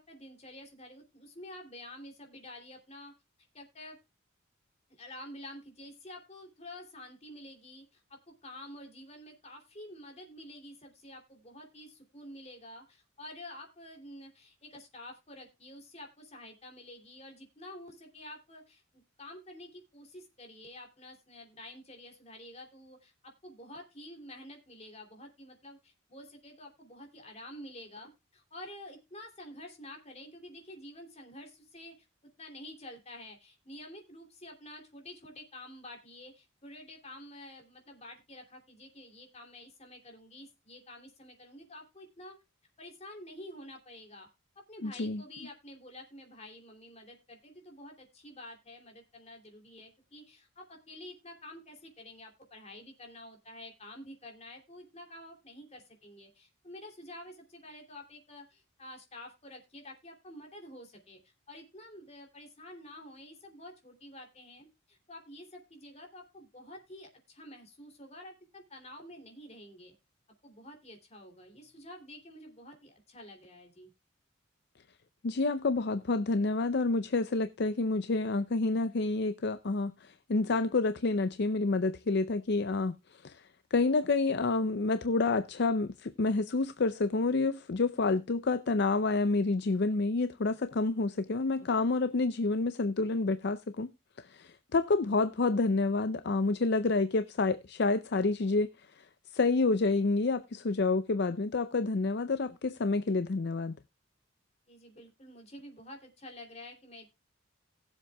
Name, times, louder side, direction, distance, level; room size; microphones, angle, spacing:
voice 1, 0.0-3.1 3.5-4.0 4.9-32.1 32.4-42.4 42.8-44.3 44.5-69.9 70.4-73.9 104.7-107.1, left 1 dB, 30° left, 2.9 m, -49 dB
voice 2, 44.8-45.2 75.2-93.9 94.2-98.7 99.0-99.1 99.3-103.7, left 3 dB, 50° left, 0.5 m, -29 dB
19.5 x 7.4 x 2.3 m
head